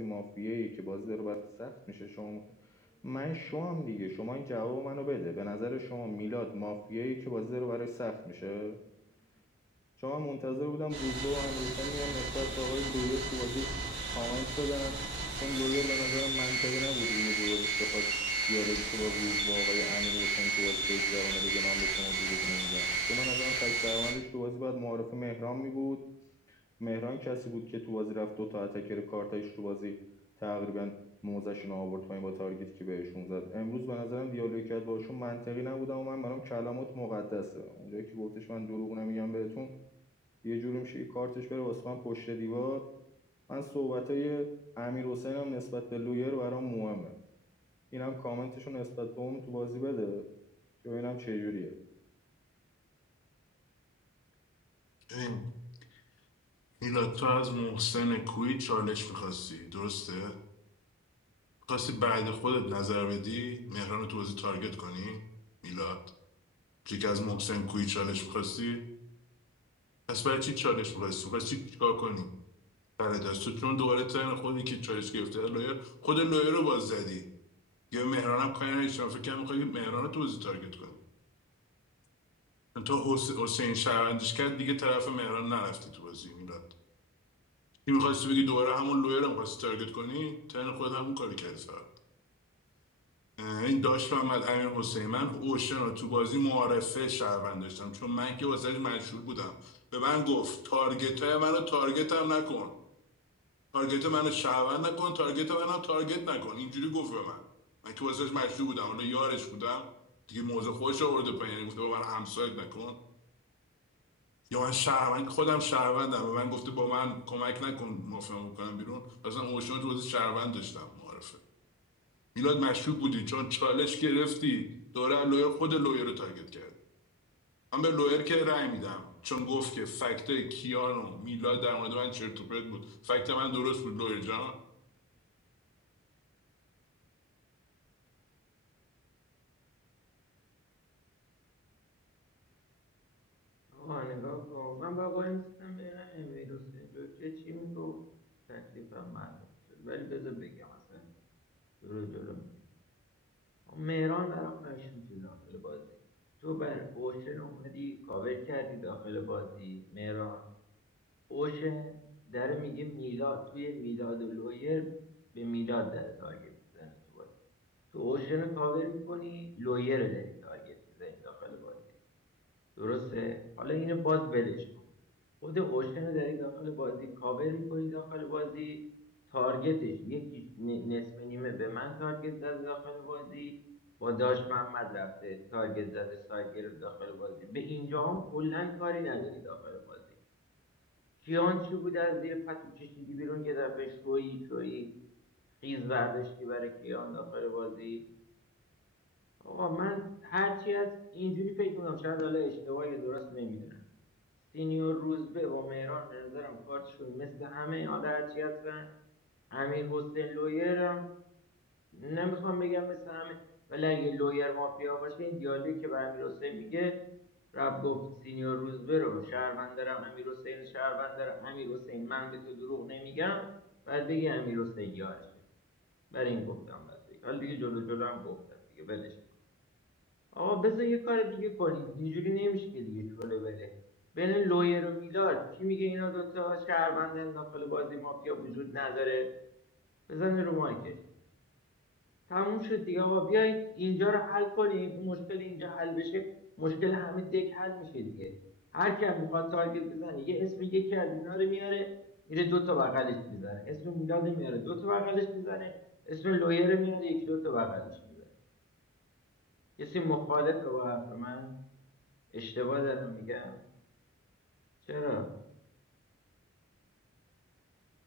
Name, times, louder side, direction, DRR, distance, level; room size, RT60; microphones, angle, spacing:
voice 1, 0.0-1.7 2.0-2.4 3.0-8.8 10.0-13.7 14.1-15.0 15.4-18.1 18.5-26.0 26.5-30.0 30.4-31.0 31.2-39.7 40.4-42.9 43.5-47.2 47.9-50.3 50.8-51.8, left 1 dB, 15° left, 4 dB, 0.5 m, -36 dB
sound 1, 10.9-24.1, right 3 dB, 55° right, 2.2 m, -33 dB
voice 2, 55.1-55.4 56.8-60.4 61.7-65.2 65.6-66.0 66.9-68.8 70.1-72.3 73.0-77.2 77.9-81.0 82.7-86.6 87.9-91.9 93.4-102.7 103.7-107.4 107.8-109.8 110.3-112.9 114.5-121.4 122.4-124.6 124.9-126.7 127.7-132.8 133.0-134.5, left 3 dB, 80° left, 7 dB, 0.7 m, -31 dB
voice 3, 143.7-147.9 148.5-149.4 149.7-151.0 151.8-152.5 153.7-155.8 156.4-160.4 161.3-162.0 162.3-164.9 165.3-167.3 167.9-170.7 171.0-171.7 172.8-174.6 175.4-178.8 179.3-183.5 184.0-190.0 191.2-194.9 195.6-198.0 199.4-200.9 201.1-203.8 204.5-208.9 209.5-211.0 211.9-213.3 213.7-216.9 217.5-218.0 218.2-223.4 223.9-225.2 226.1-227.0 227.2-229.1 230.4-233.6 234.1-239.3 240.1-240.9 242.3-246.2 246.6-248.3 248.7-251.9 252.3-255.7 256.1-258.3 259.8-261.5 262.3-263.6 264.9-265.2, left 2 dB, 45° left, 7 dB, 0.8 m, -34 dB
7.3 x 4.4 x 5.8 m, 0.77 s
head